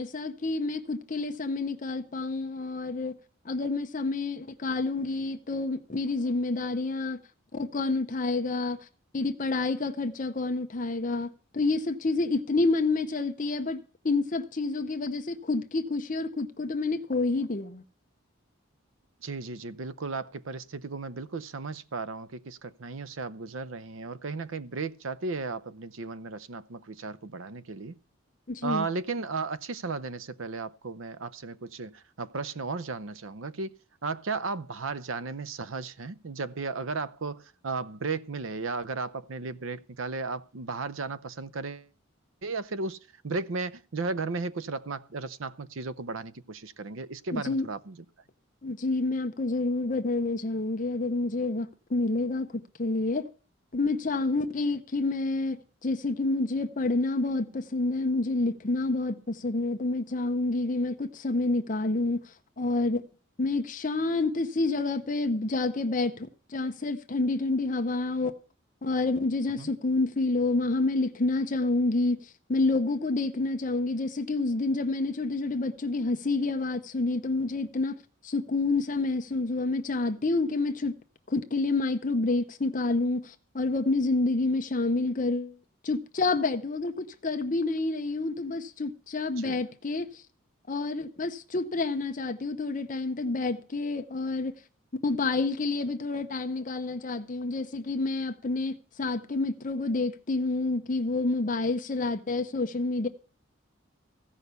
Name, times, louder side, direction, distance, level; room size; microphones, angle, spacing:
voice 1, 0.0-3.1 3.4-7.2 7.5-8.9 9.1-17.8 28.5-28.9 47.3-47.7 48.6-52.5 52.8-53.3 53.7-55.6 55.8-63.0 63.4-68.3 68.8-78.0 78.2-80.9 81.3-85.5 85.8-90.2 90.7-94.5 95.0-103.1, left 3 dB, 40° left, 0.7 m, -28 dB
voice 2, 19.2-28.0 28.6-33.8 34.0-41.9 42.4-43.0 43.2-48.0 69.6-69.7 89.4-89.6, right 4 dB, 70° right, 0.7 m, -35 dB
15.5 x 5.6 x 8.1 m
head